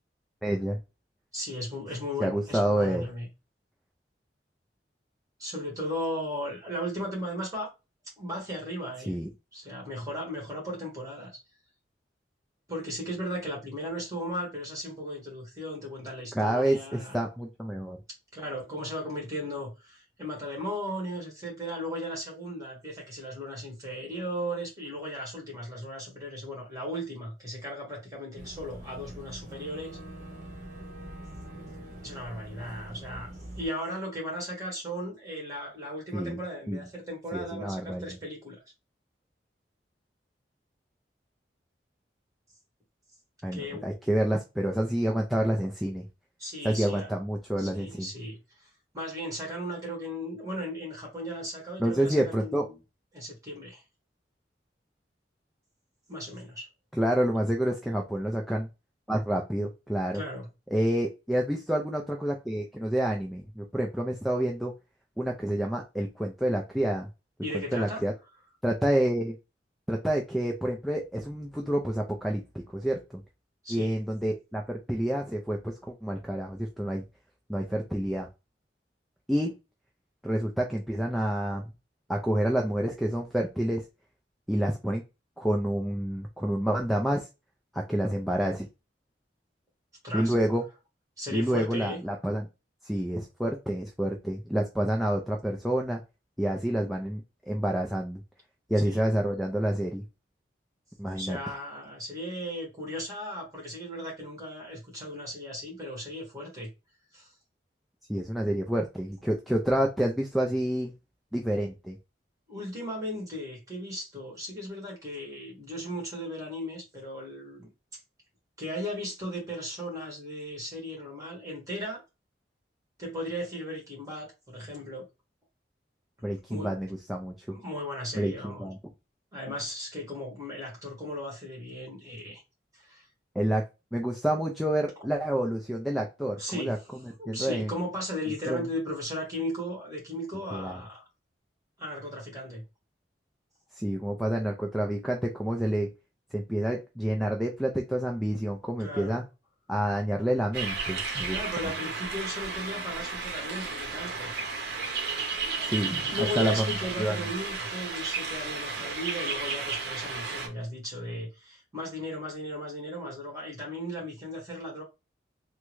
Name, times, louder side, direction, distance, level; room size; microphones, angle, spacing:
voice 1, 0.4-0.8 2.2-3.1 9.1-9.3 16.3-18.0 36.1-36.4 36.7-36.8 37.3-38.0 43.4-46.1 46.6-48.1 51.8-52.7 56.9-58.7 59.1-60.2 60.7-64.7 65.2-67.1 67.7-68.1 68.6-69.4 69.9-73.2 73.7-77.0 77.5-78.3 79.3-79.5 80.2-81.7 82.1-83.8 84.5-85.0 85.4-87.3 87.7-88.7 90.1-90.6 91.3-92.5 92.8-96.0 96.4-98.2 98.7-100.0 101.0-101.4 108.1-110.9 111.3-112.0 126.2-127.5 128.1-128.8 133.4-133.6 133.9-136.8 137.3-137.7 138.5-138.7 140.5-140.8 143.8-145.9 146.3-149.2 149.7-151.4 155.6-156.0 156.4-156.7 157.0-157.2, right 1 dB, ahead, 0.4 m, -28 dB
voice 2, 1.3-3.3 5.4-7.7 8.2-9.2 9.5-11.4 12.7-17.3 18.3-30.0 32.0-33.3 33.6-38.6 43.5-43.9 46.4-47.1 47.6-48.7 48.9-52.8 53.1-53.8 56.1-56.7 60.1-60.5 67.4-68.0 73.6-73.9 90.0-90.3 91.2-92.0 98.8-99.0 101.2-106.7 107.1-107.3 112.5-117.7 118.6-122.0 123.0-125.0 126.5-126.7 127.5-128.7 129.3-132.4 132.7-133.1 136.4-136.8 137.2-141.0 141.8-142.6 148.8-149.2 151.3-154.4 155.8-164.8, equal, 20° right, 1.7 m, -36 dB
Boat Water vehicle / Engine, 28.4-33.7, right 1 dB, 45° right, 1.1 m, -44 dB
sound 1, 150.5-160.5, right 4 dB, 65° right, 0.8 m, -33 dB
3.5 x 2.1 x 3.0 m
head